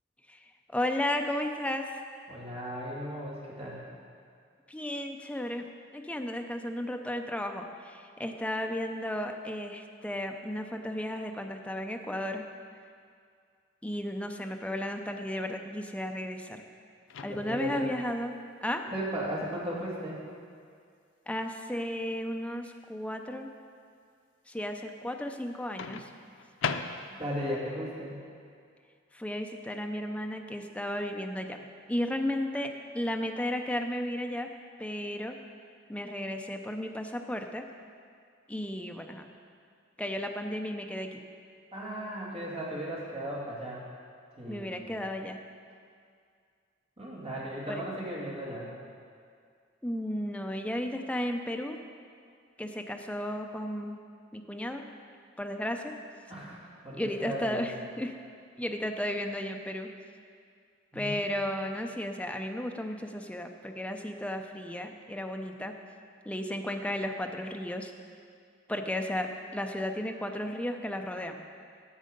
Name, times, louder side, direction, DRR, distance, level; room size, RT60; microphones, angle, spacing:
voice 1, 0.7-1.9 4.7-5.7 5.9-12.4 13.8-16.6 17.2-18.4 18.6-18.9 21.3-23.5 24.5-26.1 29.1-31.6 31.9-34.5 34.8-35.4 35.9-37.6 38.5-39.3 40.0-41.2 44.5-45.4 47.7-47.8 49.8-51.8 52.6-54.0 54.3-54.8 55.4-55.9 56.9-58.1 58.6-59.9 60.9-65.7 66.3-67.9 68.7-71.4, left 1 dB, 5° left, 4 dB, 0.5 m, -34 dB
voice 2, 2.3-3.8 17.3-17.8 18.9-20.2 27.1-28.2 41.7-43.8 44.4-44.9 47.0-48.7 56.3-56.6 56.8-57.7 60.9-61.1, equal, 30° right, -6 dB, 2.4 m, -36 dB
Microwave oven, 17.1-17.8 19.8-20.0 25.8-27.4, left 6 dB, 90° left, 0.5 m, -37 dB
10.5 x 7.5 x 5.2 m, 2.2 s
head